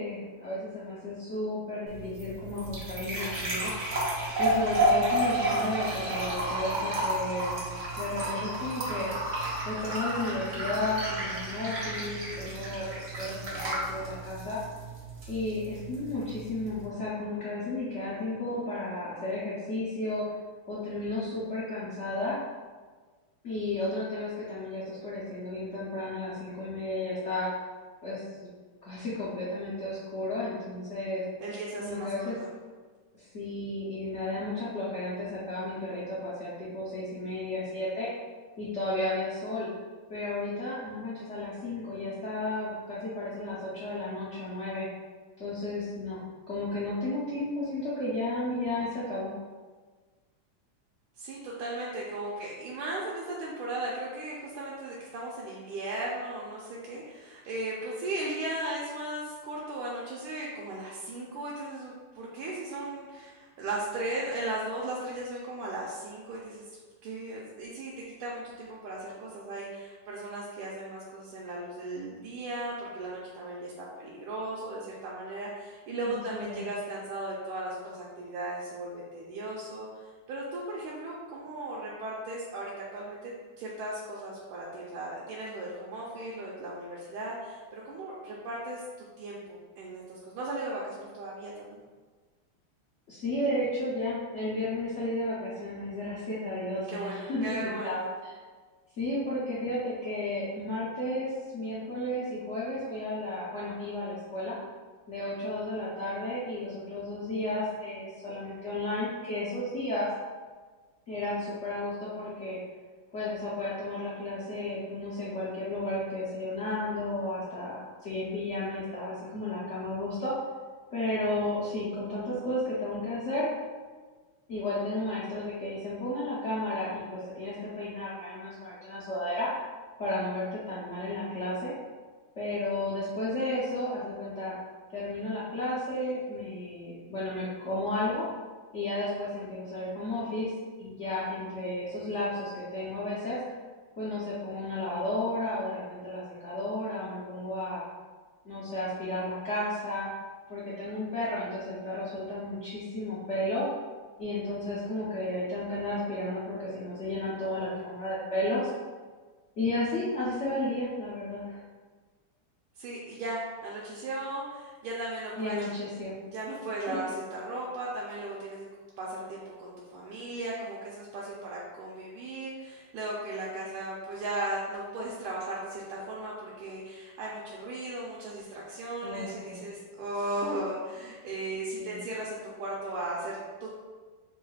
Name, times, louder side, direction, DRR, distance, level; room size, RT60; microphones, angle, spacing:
voice 1, 0.0-3.7 4.4-7.6 8.0-9.1 9.6-12.9 13.2-14.6 15.3-20.2 20.7-22.4 23.4-27.5 28.0-28.5 28.8-31.2 31.8-32.4 33.2-38.1 38.6-39.7 40.1-44.9 45.4-46.2 46.5-49.3 76.1-76.6 93.1-98.3 99.0-104.6 105.1-110.1 111.1-112.6 113.1-120.3 120.9-123.5 124.5-129.5 130.0-131.7 132.4-134.6 134.9-138.3 138.7-140.5 140.8-143.4 144.0-147.8 148.4-150.1 150.5-153.7 154.2-158.7 159.6-161.6 165.4-166.1 166.9-167.0 179.0-179.6 181.8-182.0, left 1 dB, 75° left, -9 dB, 0.6 m, -33 dB
sound 1, 1.9-16.8, right 1 dB, 55° right, 0.9 m, -31 dB
voice 2, 31.4-32.1 32.4-32.5 51.2-66.6 67.0-79.9 80.3-83.3 83.6-88.8 89.2-91.8 96.9-98.1 162.8-165.7 166.3-168.6 169.0-183.7, right 1 dB, 80° right, -5 dB, 1.5 m, -36 dB
4.8 x 3.6 x 2.3 m, 1.4 s
omnidirectional pair, 2.3 m